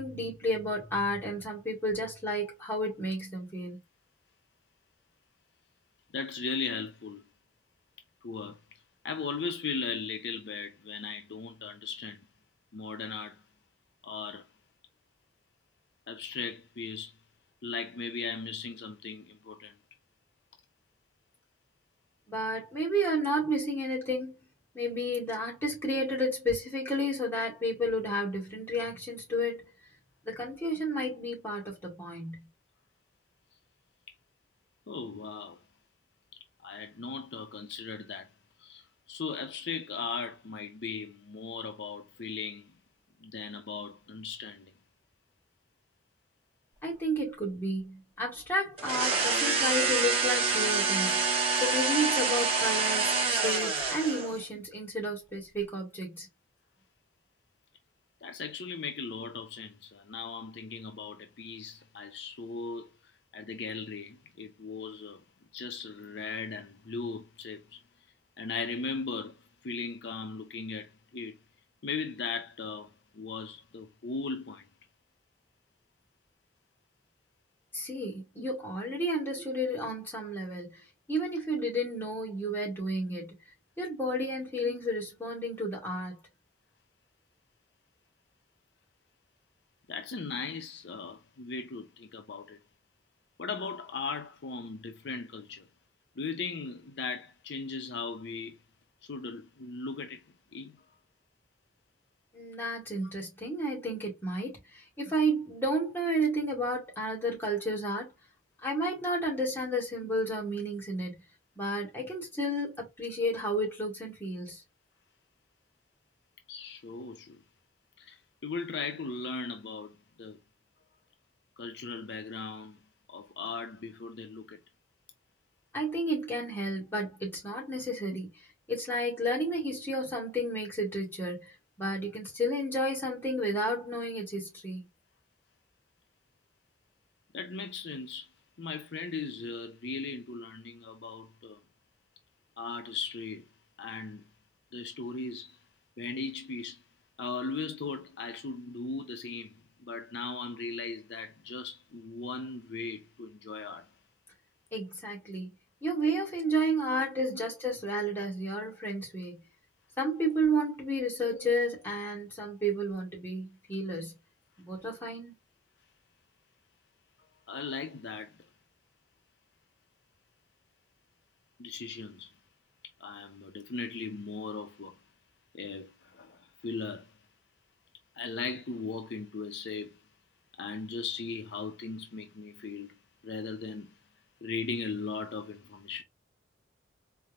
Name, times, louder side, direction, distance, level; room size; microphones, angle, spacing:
voice 1, 0.0-3.8 22.3-24.3 24.7-29.7 30.3-32.4 46.8-51.3 51.6-56.3 77.7-80.7 81.1-83.3 83.8-86.1 102.3-108.1 108.6-111.1 111.6-114.6 125.7-128.3 128.7-131.5 131.8-134.8 154.7-155.5 155.8-159.4 160.0-164.1 164.7-165.3, equal, 10° left, 2.1 m, -32 dB
voice 2, 6.1-7.2 8.2-8.6 9.0-12.2 12.7-13.4 14.0-14.5 16.1-17.2 17.6-19.8 34.9-35.6 36.6-38.3 38.6-42.8 43.2-44.7 58.2-62.9 63.3-65.2 65.5-67.8 68.4-71.4 71.8-74.7 78.4-78.5 84.6-84.8 89.9-92.6 93.4-95.7 96.2-98.6 99.0-100.3 100.5-100.9 113.6-113.7 116.5-117.4 118.0-120.4 121.6-122.8 123.1-124.6 137.3-138.3 138.6-141.6 142.6-143.4 143.8-144.3 144.7-145.6 146.0-146.8 147.2-153.9 161.3-161.5 167.5-168.4 171.6-172.3 173.0-175.0 175.5-177.1 178.2-180.0 180.6-182.9 183.2-184.0 184.4-186.0, left 4 dB, 70° left, 0.6 m, -38 dB
sound 1, 48.8-54.4, right 4 dB, 30° right, 1.1 m, -27 dB
4.3 x 3.4 x 2.4 m
head